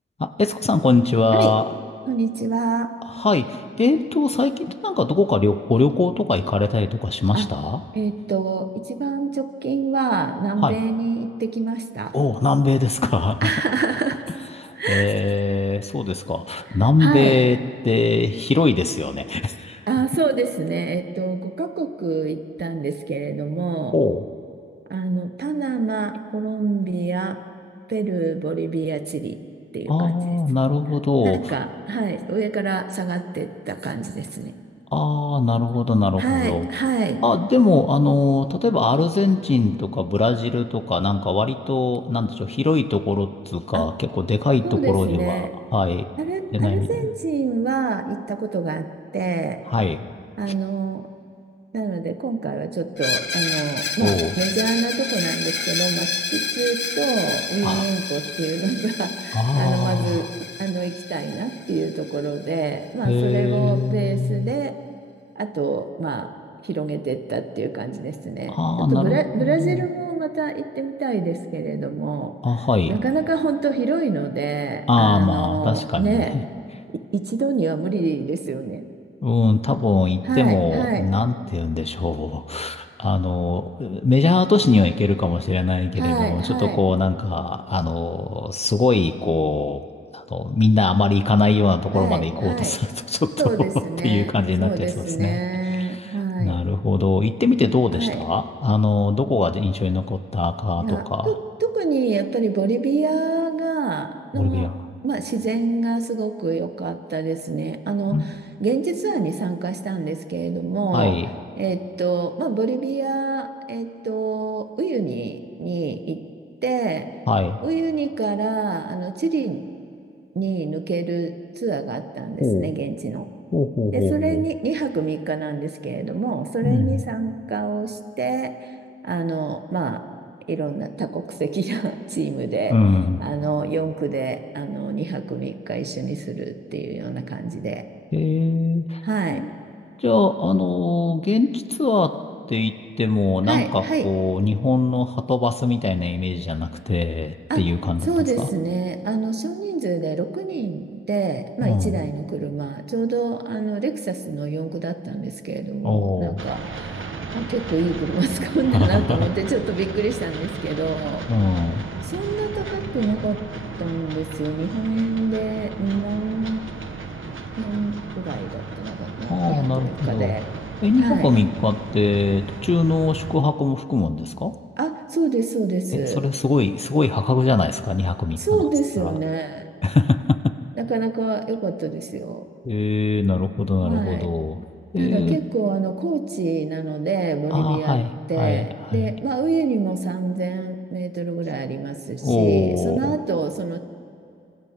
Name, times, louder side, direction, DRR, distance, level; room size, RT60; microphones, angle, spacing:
voice 1, 0.2-1.6 3.1-7.8 10.6-10.8 12.1-13.5 14.6-17.6 17.8-19.9 23.9-24.2 29.9-31.6 34.9-36.6 37.2-45.4 45.7-46.1 46.5-47.1 49.7-50.0 54.0-54.3 57.6-57.8 59.3-60.3 63.0-64.5 68.5-69.8 72.4-72.9 74.9-76.4 79.2-89.8 90.1-93.3 94.0-95.4 95.7-101.3 104.3-104.7 108.1-108.3 110.9-111.3 117.3-117.6 122.4-122.7 123.5-124.4 126.6-127.0 132.7-133.2 138.1-139.0 139.3-139.5 140.0-142.2 142.5-148.1 148.4-148.5 151.6-151.9 155.8-156.4 158.7-159.2 161.3-161.8 169.3-170.3 170.8-174.5 175.9-178.4 179.0-179.1 179.8-180.4 182.6-184.6 184.9-185.4 187.5-188.1 188.4-189.1 192.2-193.1, left 3 dB, 30° left, 11 dB, 0.7 m, -21 dB
voice 2, 2.1-2.9 7.3-7.5 7.9-12.2 13.4-14.2 14.8-15.1 17.0-17.4 19.9-24.0 24.9-27.4 27.9-29.4 29.7-30.2 31.2-34.5 36.2-37.2 43.7-43.9 44.6-45.5 46.2-49.6 50.4-51.1 51.7-60.3 60.6-64.8 65.3-66.3 66.6-68.6 68.9-72.4 72.9-76.3 76.9-78.8 80.2-81.1 86.0-86.8 91.9-92.8 93.4-94.3 94.6-96.6 97.9-98.2 100.8-104.8 105.0-111.2 111.6-116.2 116.6-117.1 117.6-119.6 120.3-123.3 123.9-128.7 129.0-130.0 130.5-132.8 133.2-137.8 139.0-139.4 143.5-144.1 147.5-147.7 148.0-157.0 157.3-161.3 162.0-163.4 163.8-166.7 167.6-170.5 171.0-171.3 174.8-176.3 178.3-179.7 180.8-182.4 183.8-184.3 185.0-188.0 188.3-193.8, right 4 dB, 55° right, 9 dB, 1.1 m, -25 dB
Screech, 53.0-62.6, left 5 dB, 60° left, 1.0 m, -28 dB
sound 1, 156.4-173.4, right 4 dB, 75° right, 1.3 m, -34 dB
27.5 x 26.0 x 3.7 m, 2.4 s
wide cardioid pair, 105°, 21 cm